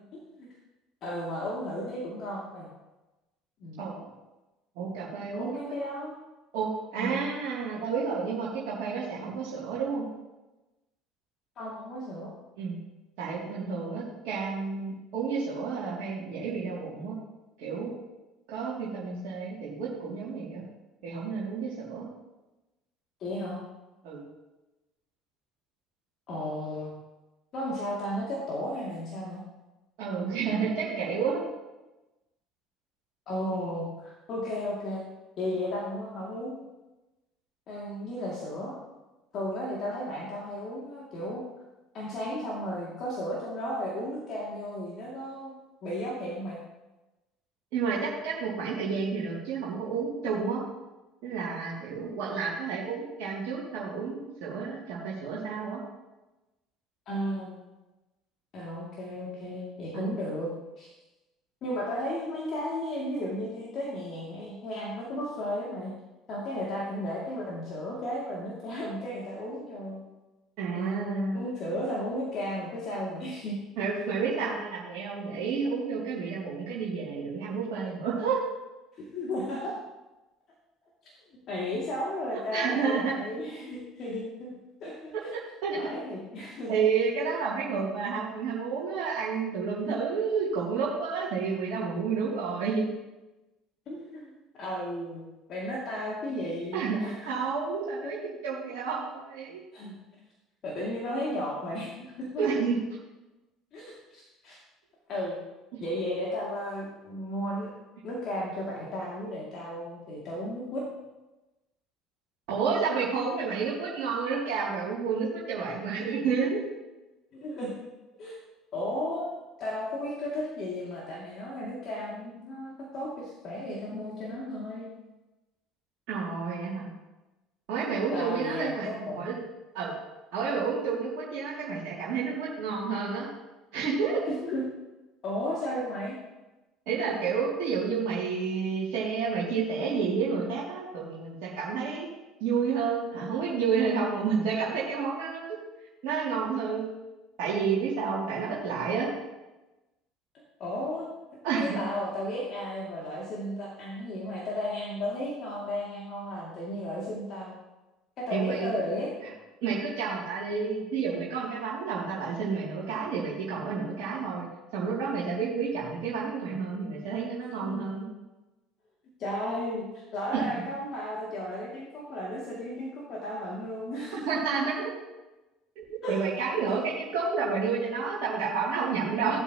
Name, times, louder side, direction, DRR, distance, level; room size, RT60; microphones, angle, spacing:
voice 1, 1.0-2.7 3.6-3.8 5.4-6.2 7.0-7.3 11.6-12.3 23.2-23.6 26.3-26.9 27.5-29.4 33.3-35.0 35.4-36.6 37.7-38.8 39.3-41.4 41.9-45.5 45.8-46.6 57.1-57.6 58.5-60.5 60.8-60.9 61.6-65.9 66.3-70.0 70.7-73.6 78.9-79.8 81.3-85.3 85.7-86.7 93.9-94.3 94.6-97.3 98.0-98.1 99.7-100.0 100.6-101.9 102.2-102.4 103.7-104.6 105.1-105.4 105.8-107.7 108.0-110.9 117.3-117.8 118.2-118.4 118.7-124.9 128.1-129.3 134.3-134.7 135.2-136.2 150.6-151.1 151.6-157.5 158.2-159.1 167.5-167.8 169.2-174.3 176.0-176.2, left 1 dB, 50° left, -4 dB, 2.5 m, -34 dB
voice 2, 4.8-5.7 6.5-10.0 12.6-12.8 13.2-17.2 17.6-17.9 18.5-20.6 21.0-22.1 24.0-24.2 30.0-31.4 47.7-50.6 51.2-55.8 59.9-60.1 70.6-71.4 73.8-78.4 82.5-83.2 85.3-85.8 86.7-92.9 96.7-98.2 98.4-99.6 102.4-102.8 112.5-116.6 126.1-126.9 127.7-128.9 129.2-129.4 129.7-129.9 130.3-133.3 133.7-134.3 136.9-142.1 142.4-145.6 146.0-146.9 147.4-149.1 151.4-151.8 158.3-158.8 159.6-164.5 164.7-168.1 170.3-170.4 174.3-174.9 175.8-179.4, right 5 dB, 65° right, -7 dB, 2.6 m, -30 dB
16.5 x 8.1 x 3.0 m, 1.0 s
hypercardioid pair, 65°, 0 cm